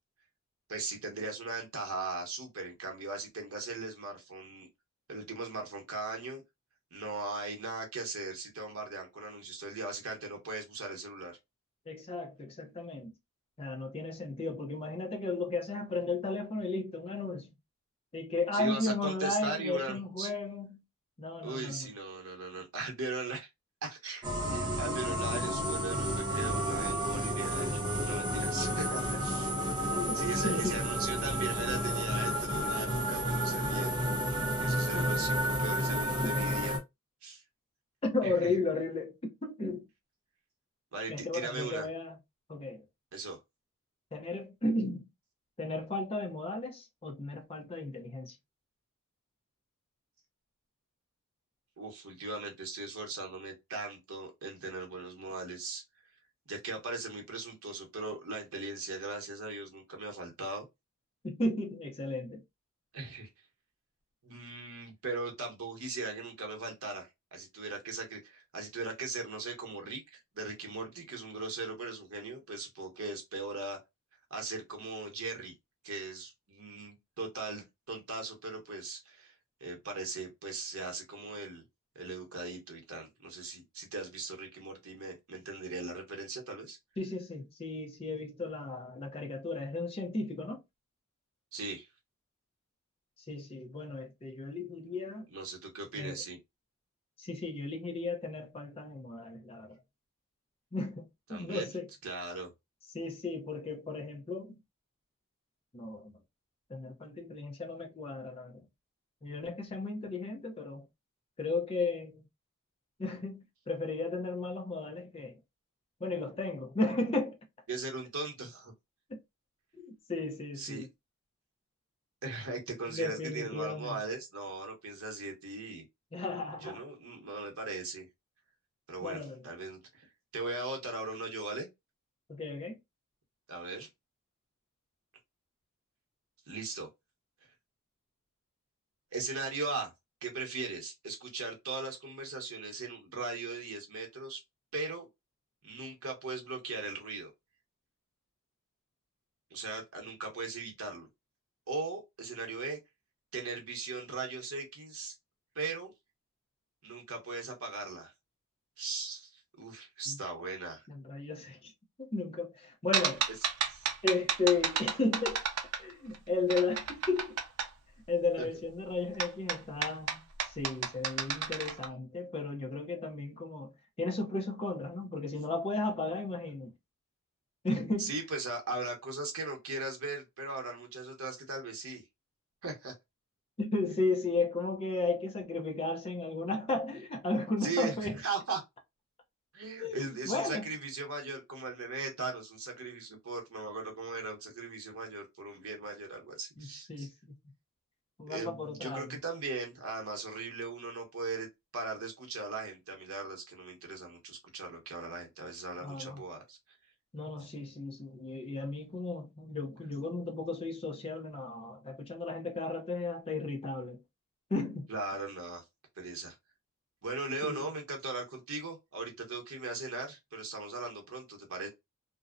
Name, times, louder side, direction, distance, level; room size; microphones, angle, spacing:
voice 1, 0.7-4.7 5.1-6.4 6.9-11.4 18.5-20.3 21.4-23.5 23.8-29.5 30.1-34.0 34.3-36.8 37.2-37.4 38.2-38.5 40.9-41.9 43.1-43.4 51.8-55.8 56.5-60.7 62.9-63.3 64.2-73.8 74.3-75.5 75.8-79.3 79.6-81.6 81.9-86.8 91.5-91.9 95.3-96.4 101.3-101.7 102.0-102.5 117.7-118.7 120.6-120.9 122.2-125.8 126.6-128.1 128.9-130.1 130.3-131.7 133.5-133.9 136.5-136.9 139.1-139.9 140.2-144.4 144.7-145.1 145.6-147.3 149.5-151.1 151.7-152.8 153.3-155.1 155.5-155.9 156.8-158.1 158.8-160.8 163.7-163.9 168.4-168.5 178.0-182.0 182.6-182.9 183.9-184.0 187.6-188.6 189.5-197.1 198.3-201.5 201.7-206.6 214.9-215.6 216.0-216.4 217.0-221.7, right 3 dB, 70° right, 0.9 m, -39 dB
voice 2, 11.9-13.1 13.6-17.5 18.1-20.8 21.2-21.9 27.3-27.8 29.9-30.8 34.9-35.3 36.2-36.5 38.0-39.9 41.1-42.2 42.5-42.8 44.1-45.0 45.6-48.4 61.2-62.4 87.0-90.6 93.3-95.3 95.9-96.2 97.2-99.8 100.7-101.0 101.3-101.9 102.9-104.6 105.7-106.2 106.7-108.6 109.2-110.8 111.4-112.2 113.0-115.4 116.0-117.4 119.1-119.2 119.7-120.9 122.9-124.0 126.1-126.8 129.0-129.4 132.3-132.8 160.1-160.2 160.9-161.7 162.0-163.2 164.0-165.4 165.8-167.4 168.1-173.7 174.0-176.7 177.6-178.1 183.6-188.2 189.8-190.7 196.6-197.1 198.2-199.2 205.8-206.2 207.1-214.0 214.5-214.9 217.4-217.6, left 3 dB, 25° left, 0.5 m, -35 dB
sound 1, 24.2-36.8, equal, 20° right, 0.6 m, -31 dB
sound 2, 162.9-166.2 166.5-167.7 169.2-171.9, right 7 dB, 85° right, 0.5 m, -32 dB
2.6 x 2.0 x 2.4 m
head